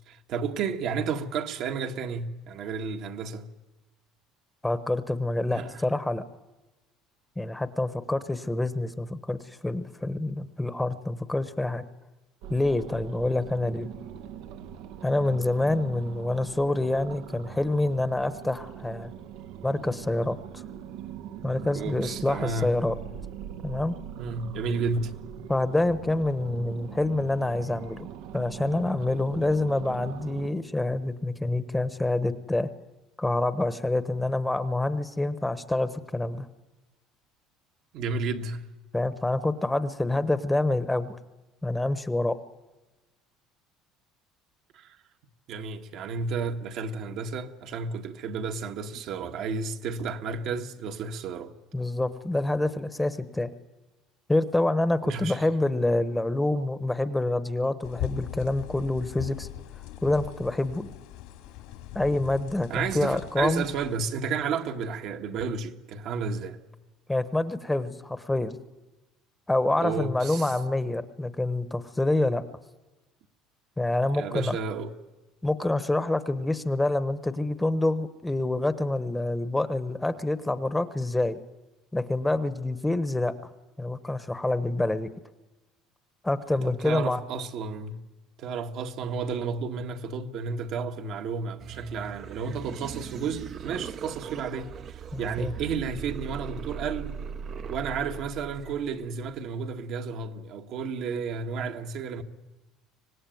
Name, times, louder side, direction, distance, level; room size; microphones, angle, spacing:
voice 1, 0.1-3.5 5.5-5.8 21.7-22.7 24.2-25.2 37.9-38.7 44.7-45.0 45.5-51.5 55.0-55.4 62.7-66.6 69.8-70.5 74.1-74.9 86.7-88.1 88.4-97.2 97.7-102.2, right 5 dB, 60° right, 1.7 m, -32 dB
voice 2, 4.6-6.2 7.4-11.8 12.5-13.9 15.0-19.1 19.6-20.6 21.4-22.9 23.6-23.9 25.5-28.1 28.3-32.7 33.2-36.5 38.9-41.2 41.6-42.4 51.7-53.5 54.3-59.5 60.0-60.9 61.9-63.6 67.1-68.6 69.5-72.4 73.8-74.6 75.4-81.4 81.9-83.3 83.8-85.1 86.2-87.2 95.1-95.5, left 2 dB, 5° left, 1.0 m, -27 dB
sound 1, 12.4-30.5, right 9 dB, 80° right, 1.1 m, -42 dB
sound 2, 57.8-64.0, left 13 dB, 85° left, 2.9 m, -40 dB
sound 3, 91.6-99.6, right 7 dB, 40° right, 0.8 m, -39 dB
25.0 x 18.5 x 9.3 m
cardioid pair, 135°, 0 cm